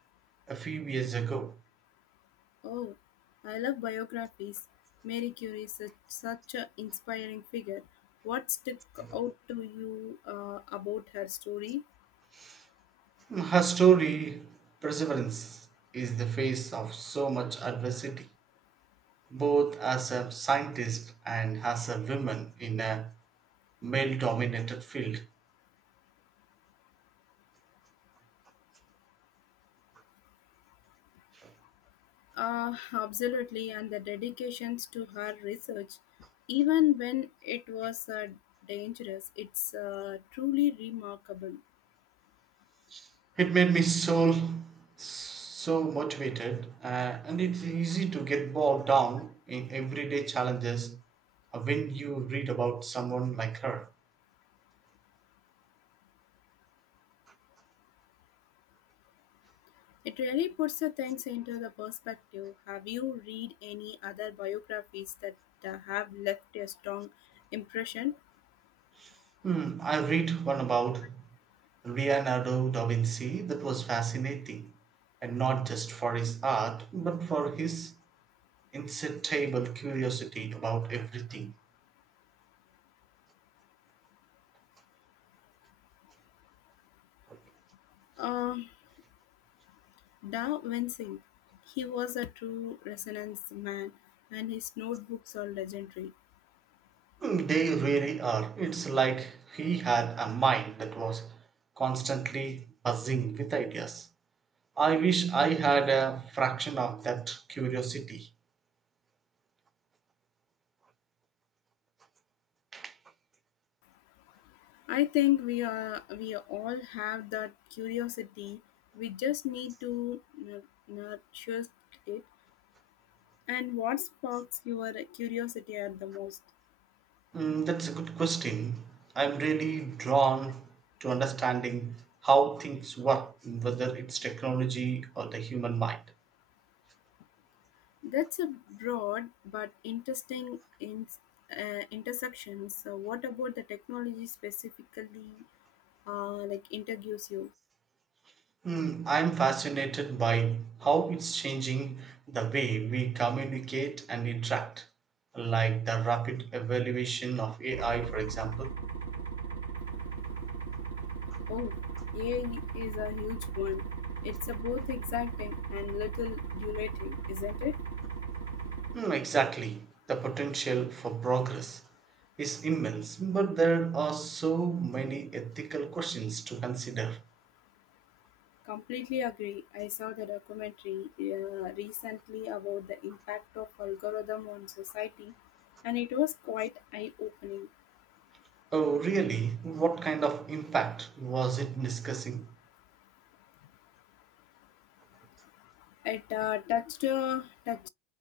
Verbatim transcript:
a few years ago. Oh, I love biographies. Mary Curie is such, such an inspiring figure. What stuck out to you uh, about her story? Her story, perseverance, is the face of so much adversity, both as a scientist and as a woman in a male dominated field. Uh, absolutely, and the dedications to her research, even when it was uh, dangerous, it's uh, truly remarkable. It made me so so motivated, uh, and it's easy to get bogged down in everyday challenges uh, when you read about someone like her. It really puts the things into the perspective. Have you read any other biographies that uh, have left a strong impression? Hmm, I read one about Leonardo da Vinci that was fascinating, and not just for his art, but for his insatiable curiosity about everything. Uh, Da Vinci. He was a true resonance man, and his notebooks are legendary. Mm, they really are. It's like he had a mind that was constantly buzzing with ideas. I wish I had a fraction of that curiosity. I think we are we all have that curiosity. We just need to nu- nurture it. And what sparks your curiosity at the most? Mm, that's a good question. I'm really drawn to understanding how things work, whether it's technology or the human mind. That's a broad but interesting in, uh, intersection. So, what about the technology specifically, uh, like intrigues you? Mm, I'm fascinated by how it's changing the way we communicate and interact, like the rapid evaluation of A I, for example. Oh, A I is a huge one. It's a both exciting and little dilating, isn't it? Mm, exactly. The potential for progress is immense, but there are so many ethical questions to consider. Completely agree. I saw the documentary uh, recently about the impact of algorithm on society, and it was quite eye-opening. Oh, really? What kind of impact was it discussing? It uh, touched uh, touched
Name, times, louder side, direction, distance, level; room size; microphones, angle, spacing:
voice 1, 0.5-1.6 12.4-12.6 13.3-14.6 14.8-15.6 15.9-18.3 19.3-23.1 23.8-25.3 31.4-31.5 42.9-43.1 43.4-51.0 51.5-53.9 69.0-69.1 69.4-71.2 71.8-74.7 75.2-77.9 78.7-81.5 97.2-101.4 101.8-104.1 104.8-108.3 112.7-112.9 127.3-128.9 129.2-130.7 131.0-136.0 148.6-154.9 155.3-158.7 168.9-171.8 172.4-177.2 188.7-192.5, right 6 dB, 20° right, 0.5 m, -30 dB
voice 2, 2.6-2.9 3.4-4.5 5.0-7.8 8.2-11.8 32.3-35.9 36.5-38.4 38.7-41.6 60.0-65.3 65.6-67.1 67.5-68.1 88.2-88.7 90.2-91.2 91.8-93.9 94.3-96.1 114.9-117.5 117.8-118.6 119.0-120.6 120.9-121.7 122.1-122.2 123.5-126.4 138.0-141.0 141.5-144.5 145.0-145.4 146.1-147.5 161.5-161.8 162.1-163.8 164.2-167.8 178.7-185.3 185.8-187.7 196.0-197.9, left 13 dB, 60° left, 0.4 m, -35 dB
sound 1, 157.7-169.0, right 6 dB, 85° right, 1.3 m, -37 dB
5.3 x 2.2 x 2.9 m
figure-of-eight pair, 80°, 0 cm